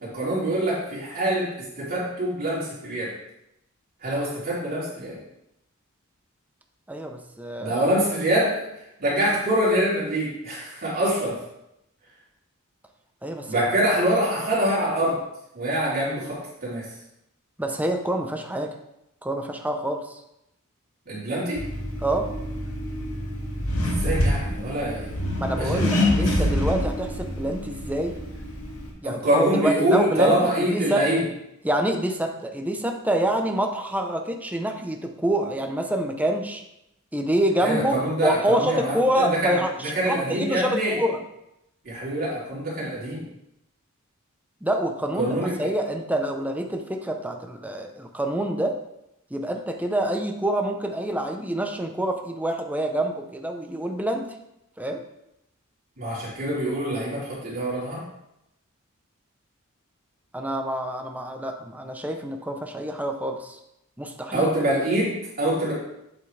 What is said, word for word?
القانون بيقول لك في حاله استفادته بلمسه اليد، هل هو استفاد بلمسه اليد؟ ايوه بس ده هو لمسه اليد رجعت كره لريال مدريد اصلا. ايوه بس بعد كده حلوه راح اخدها على الارض وهي على جنب خط التماس. بس هي الكوره ما فيهاش حاجه، الكوره ما فيهاش حاجه خالص. البلانتي اه ازاي يعني ولا ما انا بقول لك انت دلوقتي هتحسب بلانتي ازاي؟ يعني القانون دلوقتي لو بيقول طالما بلانتي ايد ايديه ثابته، اللعيب يعني ايه ايديه ثابته؟ ايديه ثابته يعني ما اتحركتش ناحيه الكوره، يعني مثلا ما كانش ايديه ايوه جنبه القانون ده وهو القانون شاط ده الكوره ده كان كان ده كان حط القديم ايده يا شاط ابني الكوره. يا حبيبي، لا القانون ده كان قديم. ده والقانون ده، قانون بس هي انت لو لغيت الفكره بتاعت ال- القانون ده يبقى انت كده اي كوره ممكن اي لعيب ينشن كوره في ايد واحد وهي جنبه كده ويقول بلانتي، فاهم؟ ما عشان كده بيقولوا اللعيبه تحط ايديها ورا ظهرها. انا ما انا ما لا انا شايف ان الكوره ما فيهاش اي حاجه خالص، او مستحيل. تبقى الايد او تبقى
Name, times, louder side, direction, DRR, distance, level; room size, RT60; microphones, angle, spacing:
voice 1, 0.0-1.5 1.8-3.1 4.0-5.2 7.6-8.6 9.0-11.4 13.5-15.2 15.5-16.9 21.1-21.6 24.0-25.2 25.6-26.1 29.0-31.2 37.6-41.0 41.8-43.2 45.2-45.7 56.0-58.0 64.3-65.7, right 1 dB, 45° right, -7 dB, 3.5 m, -25 dB
voice 2, 6.9-7.8 13.2-13.7 17.6-18.7 19.2-20.2 22.0-22.3 25.4-28.1 29.0-31.1 31.6-36.6 37.1-41.2 44.6-45.3 45.6-48.8 49.3-54.3 54.8-55.0 60.3-63.6 64.0-64.5, right 1 dB, 5° right, 4 dB, 0.8 m, -26 dB
Accelerating revving vroom, 21.6-28.9, left 1 dB, 80° left, 2.0 m, -26 dB
8.4 x 7.6 x 3.4 m, 0.84 s
head